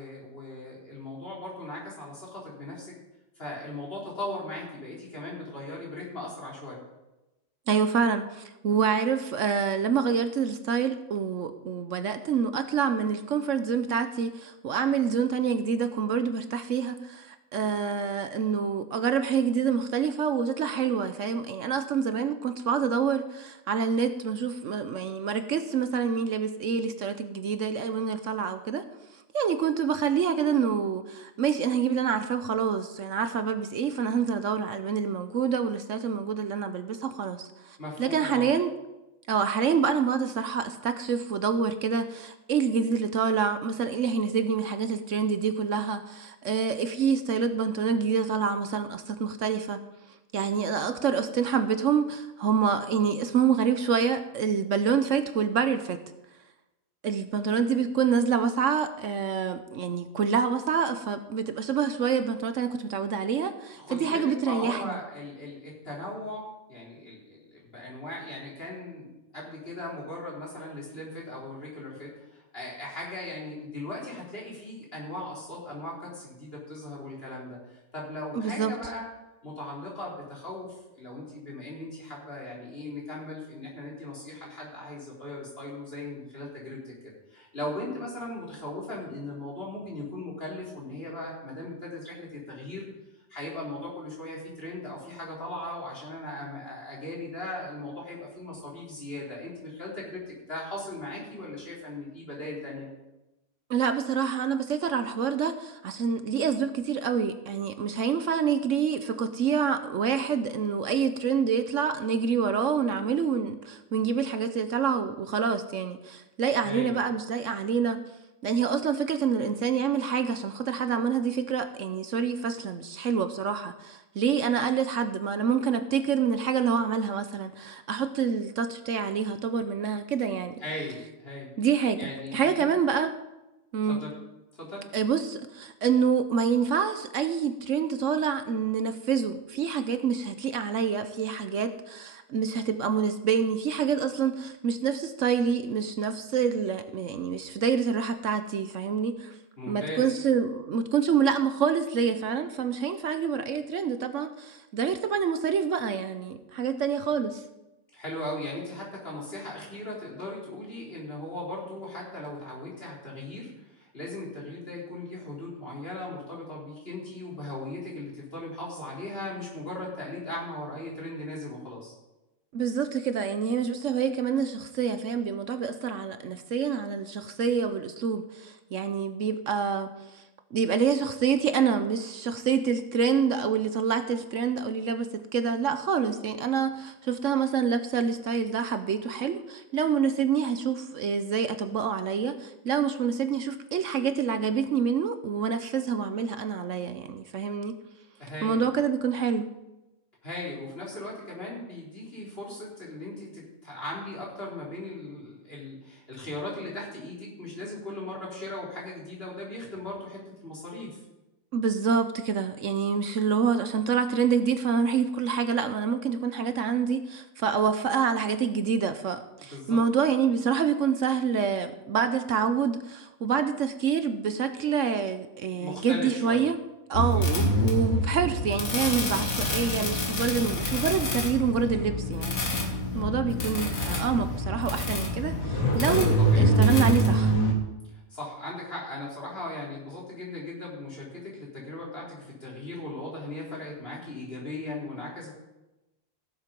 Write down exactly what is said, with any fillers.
والموضوع برضه انعكس على ثقتِك بنفسِك، فالموضوع تطوّر معاكِ، بقيتِ كمان بتغيّري برتم أسرع شوية. أيوه فعلًا، وعارف آآ لمّا غيّرت الstyle و وبدأت إنه أطلع من الcomfort zone بتاعتي وأعمل zone تانية جديدة أكون برضه بارتاح فيها، آآ إنه أجرّب حاجة جديدة مختلفة وتطلع حلوة فاهم، يعني أنا أصلًا زمان كنت باقعد أدوّر على النت واشوف م يعني ما ركّزتش مثلًا مين لابس إيه، الإستايلات الجديدة، إيه الألوان اللي طالعة أو كده، يعني كنت باخلّيها كده إنه ماشي أنا هاجيب اللي أنا عارفاه وخلاص، يعني عارفة بالبس إيه، فأنا هانزل أدوّر على الألوان اللي موجودة والإستايلات الموجودة اللي أنا بالبسها وخلاص. لكن مفهوم آه. حاليًا آه، حاليًا بقى أنا باقعد الصراحة أستكشف وأدوّر كده إيه الجديد اللي طالع، مثلًا إيه اللي هيناسبني من الحاجات الtrend دي كلّها، آآ في ستايلات بنطلونات جديدة طالعة مثلًا قصات مختلفة، يعني أنا أكتر قصتين حبيتهم هُم يعني اسمهم غريب شوية البالون fit والbarrel fit. البنطلونات دي بتكون نازلة واسعة آآ، يعني كلّها واسعة، فبتبقى شبه شوية البنطلونات اللي أنا كنت متعودة عليها، فدي خدي حاجة بالِك بتريحني. فهو ال ال التنوُّع يعني ال ال بأنواع يعني كان قبل كده مجرّد مثلًا الslim fit أو الregular fit آآ حاجة يعني دلوقتي هتلاقي في أنواع قصّات، أنواع cuts جديدة بتظهر والكلام ده. طَب لو حاجة بالضبط. بقى متعلّقة بتخوُّف لو أنتِ بما إن أنتِ حابة يعني إيه نكمّل في إن إحنا ندّي نصيحة لحد عايز يغيّر ستايله زي من خلال تجربتِك كده. لو بنت مثلًا متخوّفة من إن الموضوع ممكن يكون مُكلِّف وإن هي بقى ما دام ابتدت رحلة التغيير هيبقى الموضوع كل شوية فيه trend أو فيه حاجة طالعة، وعشان أنا أم أ أجاري ده الموضوع هيبقى فيه مصاريف زيادة، أنتِ من خلال تجربتِك ده حاصل معاكِ والّا شايفة إن ليه بدايل تانية؟ لأ بصراحة أنا باسيطر على الحوار ده عشان ليه أسباب كتير أوي، يعني مش هينفع نجري في قطيع واحد إنه أي trend يطلع نجري وراه ونعمله ون ونجيب الحاجات اللي طالعة وخلاص يعني، لايقة علينا هايل. بقى مش لايقة علينا، لإن هي أصلًا فكرة إن الإنسان يعمل حاجة عشان خاطر حد عملها دي فكرة يعني sorry فاشلة مش حلوة بصراحة، ليه أنا أقلد حد؟ ما أنا ممكن أبتكر من الحاجة اللي هو عملها مثلًا، أحط الtouch بتاعي عليها، أطوّر منها كده يعني، هايل، هايل. دي حاجة. يعني حاجة دي كمان بقى إمم. اتفضلي، اتفضلي. آآ بُص، إنه ما ينفعش أي trend طالع ننفّذه، في حاجات مش هتليق عليَّ، في حاجات مش هتبقى مناسباني، في حاجات أصلًا مش نفس ستايلي، مش نفس ال يعني مش في دايرة الراحة بتاعتي، فاهمني؟ ما تكونش ممتاز. ما تكونش ملائمة خالص ليّا فعلًا، فمش هينفع أجري ورا أي trend طبعًا، ده غير طبعًا المصاريف بقى يعني حاجات تانية خالص. حلو أوي، يعني أنتِ حتى كنصيحة أخيرة تقدري تقولي إن هو برضه حتى لو اتعودتِ على التغيير، لازم التغيير ده يكون ليه حدود معيّنة مرتبطة بيكِ أنتِ وبهويتِك اللي تفضلي محافظة عليها، مش مجرد تقليد أعمى ورا أي trend نازل وخلاص. بالضبط كده، يعني هي مش بس هواية كمان الشخصية فاهم، ب الموضوع بيأثّر على نفسيًا على الشخصية والأسلوب، يعني بيبقى بيبقى ليّا شخصيتي أنا، مش شخصية الtrend أو اللي طلّعت الtrend أو اللي لبست كده، لأ خالص، يعني أنا شُفتها مثلًا لابسة الstyle ده حبيته حلو، لو مناسبني هاشوف إزاي أطبّقه عليَّ، لو مش مناسبني هاشوف إيه الحاجات اللي عجبتني منه وأنفّذها وأعملها أنا عليَّ يعني، فاهمني؟ الموضوع هايل. كده بيكون حلو. هايل، وفي نفس الوقت كمان بيدّيكِ فرصة اللي أنتِ تتعاملي أكتر ما بين ال ال الخيارات اللي تحت إيدِك، مش لازم كل مرّة بشِرا وبحاجة جديدة، وده بيخدم برضه حتّة المصاريف. بالضبط كده، يعني مش اللي هو عشان طلع trend جديد فأنا أروح أجيب كل حاجة، لأ، ما أنا ممكن تكون حاجات عندي فأوفّقها على الحاجات الجديدة، بالضبط. فالموضوع يعني بصراحة بيكون سهل بعد التعوُّد وبعد التفكير بشكل آآ جدّي مختلف شوية. شوية، آه، وبحرص يعني فاهم، مش بعشوائية، مش مجرد إن مش مجرد التغيير ومجرد اللبس يعني، الموضوع بيكون أعمق بصراحة وأحلى من كده لو صحيح. اشتغلنا عليه صح. صح، عندِك حق. أنا بصراحة يعني اتبسطت جدًا، جدًا بمشاركتِك للتجربة بتاعتِك في التغيير، واللي واضح إن هي فرقت معاكِ إيجابيًا وانعكست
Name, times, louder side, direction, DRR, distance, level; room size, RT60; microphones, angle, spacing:
voice 1, 0.0-3.0 3.4-6.8 37.8-38.5 63.8-79.1 79.4-92.9 93.3-100.2 100.5-102.9 116.6-117.0 130.6-131.5 132.0-132.8 133.9-134.1 134.6-134.9 149.6-150.0 157.9-171.9 198.2-198.6 200.2-211.0 219.5-219.8 225.5-226.4 226.9-227.2 236.2-236.5 237.9-245.4, left 1 dB, 45° left, -5 dB, 4.2 m, -38 dB
voice 2, 7.7-28.9 29.3-38.7 39.3-49.8 50.3-56.0 57.0-65.0 78.3-78.7 103.7-118.0 118.4-130.6 131.6-133.1 133.7-134.0 134.9-149.3 149.7-157.4 172.5-180.2 180.5-197.8 198.4-199.5 211.5-226.6 226.9-232.4 232.9-237.4, right 7 dB, 70° right, 10 dB, 1.1 m, -27 dB
sound 1, 226.9-237.5, equal, 80° left, 2.3 m, -26 dB
16.0 x 7.4 x 5.2 m, 0.98 s
omnidirectional pair, 1.4 m